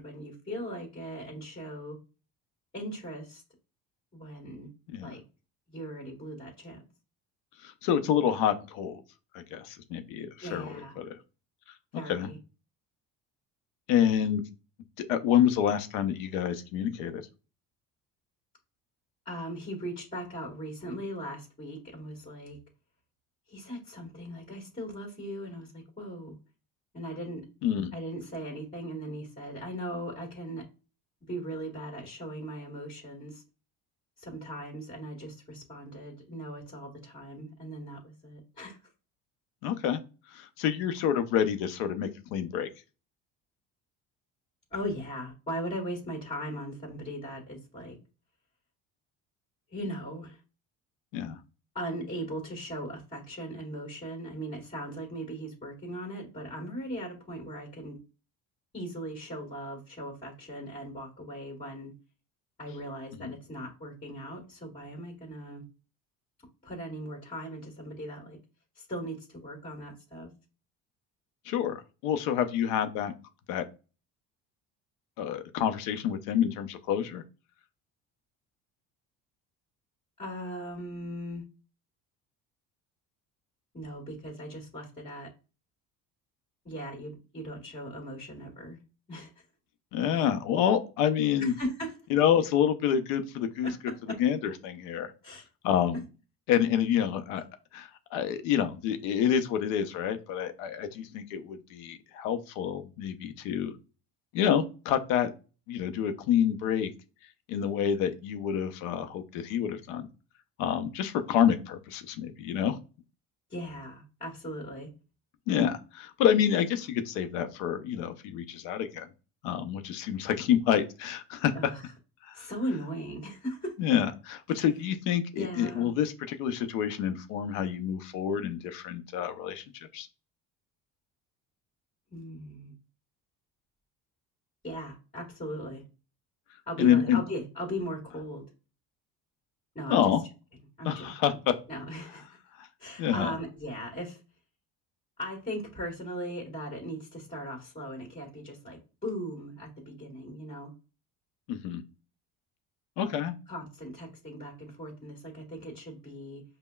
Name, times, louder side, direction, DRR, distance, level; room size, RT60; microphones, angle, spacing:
voice 1, 0.0-2.0 2.7-3.4 4.1-4.7 5.0-5.2 5.7-6.8 10.4-11.0 11.9-12.4 19.2-22.6 23.5-26.4 26.9-27.5 27.9-30.6 31.3-33.4 34.2-38.8 44.7-48.0 49.7-50.4 51.7-58.0 58.7-61.9 62.6-65.6 66.6-68.4 68.7-70.3 80.2-81.4 83.7-85.3 86.6-88.8 89.1-89.4 90.2-90.3 91.4-92.0 93.6-94.2 95.2-95.5 95.9-96.0 113.5-114.9 121.5-121.9 122.3-123.7 124.5-124.6 125.3-125.9 132.1-132.7 134.6-135.8 136.7-138.4 139.7-140.1 140.8-141.1 141.7-142.4 142.8-144.2 145.2-150.7 153.0-153.2 153.5-156.4, equal, 20° left, -3 dB, 1.6 m, -38 dB
voice 2, 7.6-9.0 9.3-11.2 12.1-12.3 13.9-14.4 15.0-17.2 27.6-27.9 39.6-40.0 40.3-42.7 51.1-51.4 63.2-63.3 71.5-73.1 73.5-73.6 75.2-77.2 89.9-91.5 92.1-93.7 94.2-95.1 95.6-96.0 96.5-97.4 97.7-103.7 104.3-105.3 105.7-106.9 107.5-110.1 110.6-112.8 115.5-119.1 119.4-121.5 122.3-122.5 123.8-129.6 129.9-130.1 136.8-137.2 139.9-140.2 140.8-141.5 142.6-142.7 143.0-143.3 151.5-151.8 153.0-153.3, left 9 dB, 85° left, 9 dB, 0.6 m, -28 dB
5.3 x 2.2 x 2.2 m, 0.32 s
supercardioid pair, 85°, 36 cm